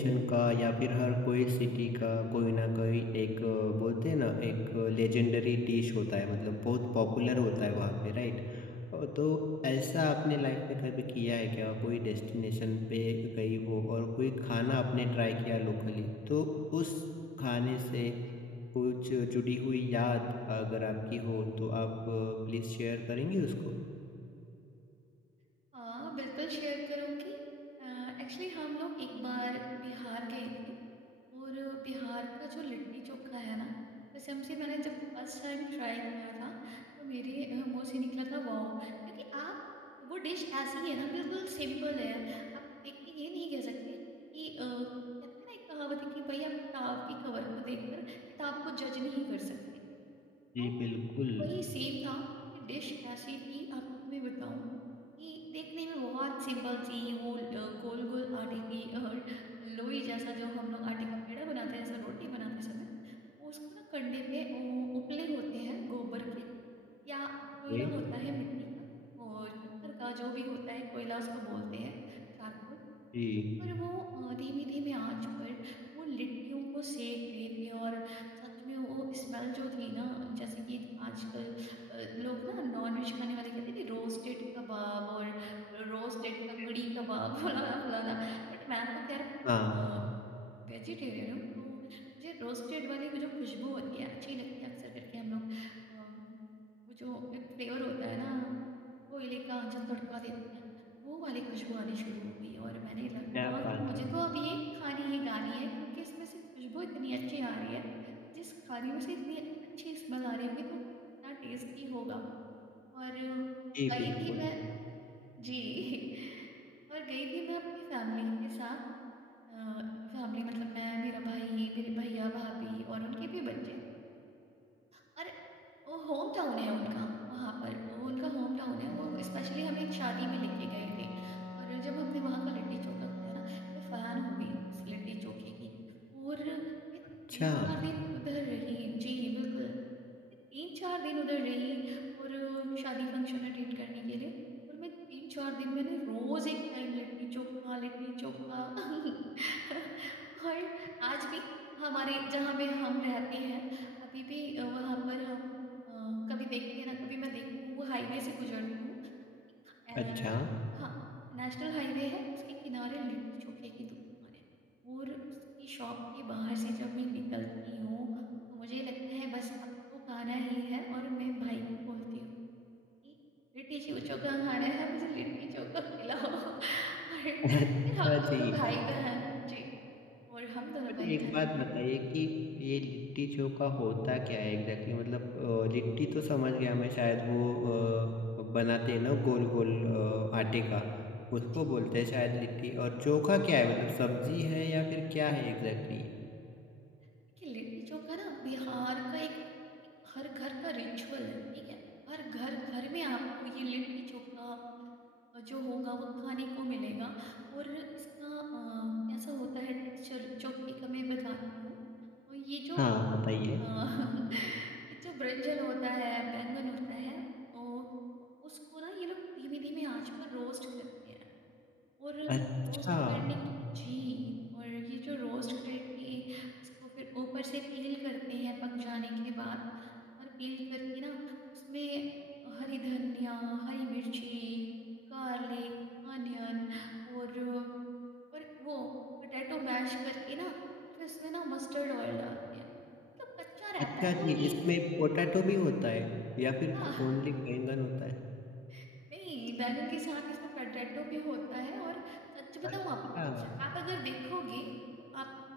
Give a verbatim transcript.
का या फिर हर कोई सिटी का कोई ना कोई एक अ, बोलते हैं ना एक लेजेंडरी डिश होता है, मतलब बहुत पॉपुलर होता है वहाँ पे, राइट? अ, तो ऐसा आपने लाइफ में कभी किया है क्या? कोई डेस्टिनेशन पे गई हो और कोई खाना आपने ट्राई किया लोकली, तो उस खाने से कुछ जुड़ी हुई याद अगर आपकी हो तो आप प्लीज़ शेयर करेंगी उसको? हाँ, बिल्कुल शेयर करूँगी। अ, एक्चुअली हम लोग एक बार बिहार गए थे और बिहार का जो लिट्टी-चोखा है ना, कसम से मैंने जब फर्स्ट टाइम ट्राई किया था, तो मेरे अ, मुँह से निकला था वॉव! क्योंकि आप वो डिश ऐसी है ना बिल्कुल सिंपल है। आप देखिए ये नहीं कह सकते कि अ, कहते हैं ना एक कहावत है कि भई आप किताब की कवर को देखकर किताब को जज नहीं कर सकते। जी, तो बिल्कुल। वही सेम था कि डिश ऐसी थी आपको मैं बताऊँ कि देखने में बहुत सिंपल सी वो अ, गोल-गोल आटे की अ, लोई जैसा जो हम लोग आटे का पेड़ा बनाते हैं, जैसे रोटी बनाते समय, उसको ना कंडे पे उ उपले होते हैं गोबर के या कोयला जी, होता है मिट्टी का और पत्थर का जो भी होता है कोयला उसको बोलते हैं, चारकोल। और जी। वो अ, धीमी-धीमी आँच पर वो लिट्टियों को सेक रहे थे और सच में वो स्मेल जो थी ना जैसे कि आजकल अ, लोग ना नॉन-वेज खाने वाले कहते हैं कि रोस्टेड कबाब और रोस्टेड तंगड़ी कबाब फलाना-फलाना। बट मैं तो ख़ैर अ, हाँ, वेजिटेरियन हूँ तो मुझे रोस्टेड वाली वो जो खुशबू होती है अच्छी लगती है अक्सर करके हम लोग अ, वो जो एक फ्लेवर होता है ना कोयले का जब तड़का देते हैं, वो वाली खुशबू आनी शुरू हो गई और मैंने क्या लगा कि बात मुझे है! तो अब ये खानी ही खानी है क्योंकि इसमें से खुशबू इतनी अच्छी आ रही है, जिस खाने में से इतनी अच्छी स्मेल आ रही होगी तो कितना टेस्टी होगा। और जी, गई थी बिल्कुल। मैं जी और गई थी मैं अपनी फैमिली के साथ अ, फैमिली मतलब मैं, मेरा भाई, मेरे भैया-भाभी और उनके भी बच्चे। और वो होम टाउन है उनका वहाँ पर, वो उनका होम टाउन है, वो स्पेशली हमें एक शादी में लेके गए थे। और जब हमने वहाँ का लिट्टी-चोखा खाया ना, मैं फ़ैन हो गई उस लिट्टी-चोखे की और मैं अच्छा, तीन चार दिन उधर रही। जी, बिल्कुल। मैं तीन चार दिन उधर रही और शादी फंक्शन अटेंड करने के लिए और मैं तीन चार दिन मैंने रोज़ एक टाइम लिट्टी-चोखा, लिट्टी-चोखा और आज भी हमारे जहाँ पे हम रहते हैं, अभी भी अ, वहाँ पर हम अ, कभी देखते हैं ना, कभी मैं देखती हूँ वो हाईवे से गुज़रती हूँ, तो एक अ, अच्छा। हाँ, नेशनल हाईवे है, उसके किनारे लिट्टी-चोखे की दुकान है और उसकी शॉप के बाहर से जब मैं निकलती हूँ, तो मुझे लगता है बस अब तो खाना ही है और मैं भाई को बोलती हूँ कि लिट्टी चो चोखा खाना है, मुझे लिट्टी चोखा खिलाओ और फिर हम अच्छा जी। दोनों भाई-बहन जी, और हम दोनों मुझे एक भाई-बहन बात बताइए कि ये लिट्टी चोखा होता क्या है एग्ज़ैक्टली? मतलब अ, लिट्टी तो समझ गया मैं, शायद वो अ, बनाते हैं ना गोल-गोल अ, आटे का, उसको बोलते हैं शायद लिट्टी। और चोखा क्या है, मतलब सब्ज़ी है या फिर क्या है एग्ज़ैक्टली? देखिए लिट्टी चोखा ना बिहार का एक एक हर घर का रिचुअल है, ठीक है? हर घर घर में आपको ये लिट्टी चोखा अ, जो होगा वो खाने को मिलेगा और इसका अ, कैसा होता है टेक्सचर चोखे का मैं बताती हूँ। और ये जो हाँ, बताइए। अ, ये जो ब्रिंजल होता है, बैंगन होता है, ओ, तो उसको ना ये लोग धीमी-धीमी आँच पर रोस्ट करते हैं और रोस्ट अच्छा, करने की जी, और ये जो रोस्ट करके इसको फिर ऊपर से पील करते हैं पक जाने के बाद और पील करके ना उसमें हरी धनिया, हरी मिर्ची, गार्लिक, अनियन और और वो पोटैटो मैश करके ना और फिर उसमें ना मस्टर्ड ऑयल डालते हैं। मतलब कच्चा रहता है अच्छा तो जी, ये इसमें पोटैटो भी होता है या फिर हाँ, ओनली बैंगन होता है? नहीं बैंगन के साथ इसमें पोटैटो भी होता है और सच बताऊँ आपको, अच्छा, आप अगर देखोगे तो आप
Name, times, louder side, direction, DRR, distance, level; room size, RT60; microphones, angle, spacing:
voice 1, 0.0-17.0 17.4-18.1 18.7-23.5 50.5-51.5 67.7-67.9 73.1-73.5 89.4-89.8 103.3-103.8 113.7-114.4 137.3-137.7 159.9-160.5 177.4-177.7 178.0-178.5 181.0-190.8 191.3-196.1 212.8-213.6 222.3-222.4 222.9-223.3 244.0-246.1 246.4-246.7 247.0-248.2 252.6-252.7 253.2-253.6, left 4 dB, 45° left, 3 dB, 2.1 m, -32 dB
voice 2, 25.7-27.4 27.8-30.7 31.3-33.7 34.1-38.9 39.2-39.6 40.0-44.0 44.3-44.9 45.4-49.5 50.6-50.7 51.4-52.2 52.5-54.6 55.2-66.4 67.0-67.3 67.6-68.7 69.2-69.5 69.8-72.8 73.6-89.3 89.7-90.0 90.6-96.2 96.9-98.5 99.1-100.6 101.0-110.8 111.2-112.2 112.9-113.5 113.9-114.6 115.4-116.5 116.9-118.8 119.5-123.8 124.9-125.3 125.8-135.7 136.1-136.6 136.9-137.0 137.3-139.8 140.5-144.3 144.7-151.4 151.8-155.5 155.8-158.9 159.9-160.2 160.7-160.9 161.3-163.2 163.4-163.9 164.3-164.4 164.8-165.2 165.6-168.2 168.5-172.3 173.0-173.1 173.5-179.7 180.3-181.6 197.4-199.3 200.0-201.8 202.1-204.6 205.3-211.8 212.3-212.8 213.6-217.2 217.5-217.9 218.4-221.3 222.0-222.3 222.6-223.4 223.6-226.5 226.8-229.9 230.2-232.0 232.4-234.7 235.1-235.7 236.0-237.8 238.3-238.9 239.2-240.6 241.0-242.6 243.2-244.6 246.7-247.2 248.7-254.7 255.1-255.3, right 1 dB, 30° right, 1 dB, 4.8 m, -39 dB
Wind instrument woodwind instrument, 128.9-135.3, left 1 dB, 55° right, 6.6 m, -43 dB
26.0 x 12.0 x 9.7 m, 3.0 s
cardioid pair, 90°, 20 cm